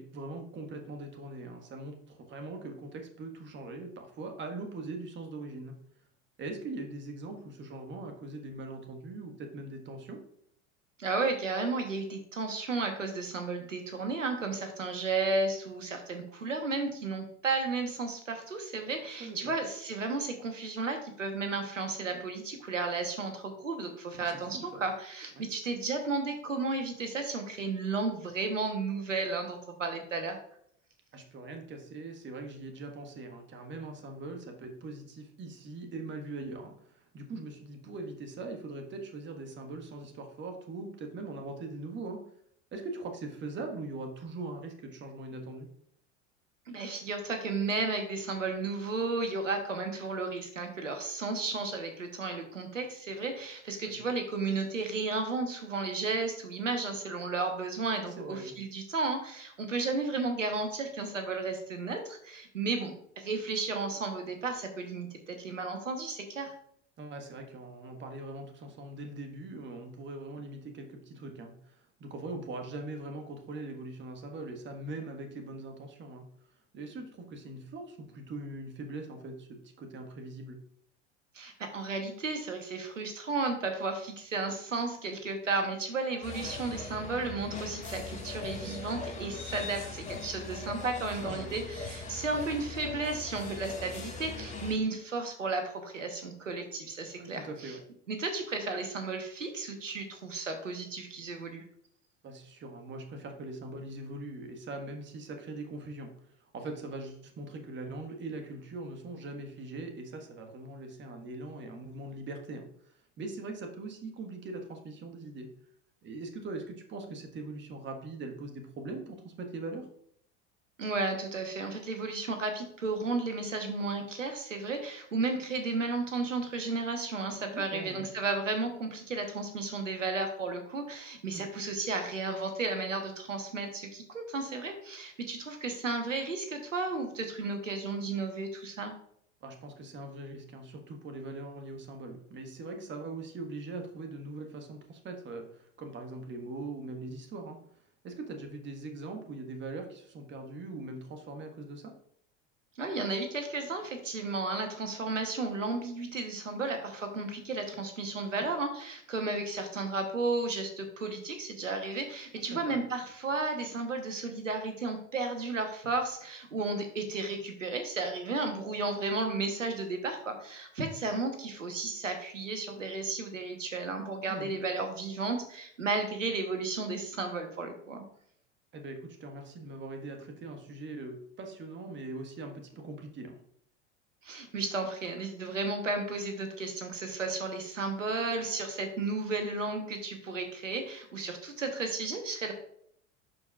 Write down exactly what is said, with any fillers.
Vraiment complètement détourné, hein. Ça montre vraiment que le contexte peut tout changer, parfois à l'opposé du sens d'origine. Est-ce qu'il y a eu des exemples où ce changement a causé des malentendus ou peut-être même des tensions? Ah ouais, carrément, il y a eu des tensions à cause de symboles détournés, hein, comme certains gestes ou certaines couleurs même qui n'ont pas le même sens partout, c'est vrai. Je savais Tu pas. vois, c'est vraiment ces confusions-là qui peuvent même influencer la politique ou les relations entre groupes, donc il faut faire C'est fou attention, ça. quoi. Ouais. Mais tu t'es déjà demandé comment éviter ça si on crée une langue vraiment nouvelle, hein, dont on parlait tout à l'heure? Ah, je peux rien te casser, c'est vrai que j'y ai déjà pensé, hein, car même un symbole, ça peut être positif ici et mal vu ailleurs, hein. Du coup, je me suis dit, pour éviter ça, il faudrait peut-être choisir des symboles sans histoire forte ou peut-être même en inventer des nouveaux, hein. Est-ce que tu crois que c'est faisable ou il y aura toujours un risque de changement inattendu? Bah, figure-toi que même avec des symboles nouveaux, il y aura quand même toujours le risque, hein, que leur sens change avec le temps et le contexte, c'est vrai. Parce que tu vois, les communautés réinventent souvent les gestes ou images, hein, selon leurs besoins et donc C'est au vrai, oui. fil du temps, hein. On peut jamais vraiment garantir qu'un symbole reste neutre, mais bon, réfléchir ensemble au départ, ça peut limiter peut-être les malentendus, c'est clair. Ouais, c'est vrai qu'on en parlait vraiment tous ensemble dès le début, heu, on pourrait vraiment limiter quelques petits trucs, hein. Donc en vrai, on pourra jamais vraiment contrôler l'évolution d'un symbole et ça même avec les bonnes intentions, hein. Est-ce que tu trouves que c'est une force ou plutôt une faiblesse en fait, ce petit côté imprévisible? Bah, en réalité, c'est vrai que c'est frustrant, hein, de ne pas pouvoir fixer un sens quelque part, mais tu vois, l'évolution des symboles montre aussi que la culture est vivante et s'adapte. C'est quelque chose de sympa quand même dans l'idée. C'est un peu une faiblesse si on veut de la stabilité, mais une force pour l'appropriation collective, ça c'est clair. Tout à fait, ouais. Mais toi, tu préfères les symboles fixes ou tu trouves ça positif qu'ils évoluent? Bah, c'est sûr, hein, moi je préfère que les symboles ils évoluent et ça même si ça crée des confusions. En fait, ça va juste montrer que la langue et la culture ne sont jamais figées et ça, ça va vraiment laisser un élan et un mouvement de liberté, hein. Mais c'est vrai que ça peut aussi compliquer la transmission des idées. Et est-ce que toi, est-ce que tu penses que cette évolution rapide, elle pose des problèmes pour transmettre les valeurs? Ouais, tout à fait. En fait, l'évolution rapide peut rendre les messages moins clairs, c'est vrai, ou même créer des malentendus entre générations, hein, ça peut arriver. Donc, D'accord. ça va vraiment compliquer la transmission des valeurs pour le coup, mais ça pousse aussi à réinventer la manière de transmettre ce qui compte, hein, c'est vrai. Mais tu trouves que c'est un vrai risque, toi, ou peut-être une occasion d'innover tout ça? Bah, je pense que c'est un vrai risque, hein, surtout pour les valeurs liées au symbole. Mais c'est vrai que ça va aussi obliger à trouver de nouvelles façons de transmettre, euh, comme par exemple les mots ou même les histoires, hein. Est-ce que tu as déjà vu des exemples où il y a des valeurs qui se sont perdues ou même transformées à cause de ça? Oui, il y en a eu quelques-uns, effectivement, hein. La transformation ou l'ambiguïté des symboles a parfois compliqué la transmission de valeurs, hein, comme avec certains drapeaux ou gestes politiques, c'est déjà arrivé. Et tu vois, même D'accord. parfois, des symboles de solidarité ont perdu leur force ou ont dé- été récupérés, c'est arrivé, hein, brouillant vraiment le message de départ, quoi. En fait, ça montre qu'il faut aussi s'appuyer sur des récits ou des rituels, hein, pour garder les Hmm. valeurs vivantes, malgré l'évolution des symboles, pour le coup, hein. Eh ben écoute, je te remercie de m'avoir aidé à traiter un sujet euh, passionnant, mais aussi un petit peu compliqué, hein. Mais je t'en prie, hein, n'hésite vraiment pas à me poser d'autres questions, que ce soit sur les symboles, sur cette nouvelle langue que tu pourrais créer ou sur tout autre sujet, je serai là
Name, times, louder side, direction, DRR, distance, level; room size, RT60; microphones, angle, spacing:
voice 1, 0.0-5.7 6.4-10.2 19.1-19.5 24.2-24.8 25.4-25.5 31.1-42.2 42.7-45.7 53.8-54.0 58.2-58.6 67.0-76.3 76.7-80.6 91.1-91.5 97.2-97.8 102.2-115.5 116.0-119.9 127.5-128.1 131.3-131.5 139.4-147.6 148.0-151.9 158.4-158.5 162.4-162.7 174.2-174.6 178.7-183.4, right 2 dB, 30° right, 4 dB, 1.5 m, -41 dB
voice 2, 11.0-30.4 46.7-66.5 81.3-97.8 98.1-101.6 120.8-138.9 152.8-178.0 184.2-192.5, right 3 dB, 85° right, 6 dB, 1.1 m, -33 dB
sound 1, 86.2-94.8, left 4 dB, 20° left, 2.3 m, -40 dB
11.5 x 4.8 x 2.4 m, 0.65 s
figure-of-eight pair, 80°, 37 cm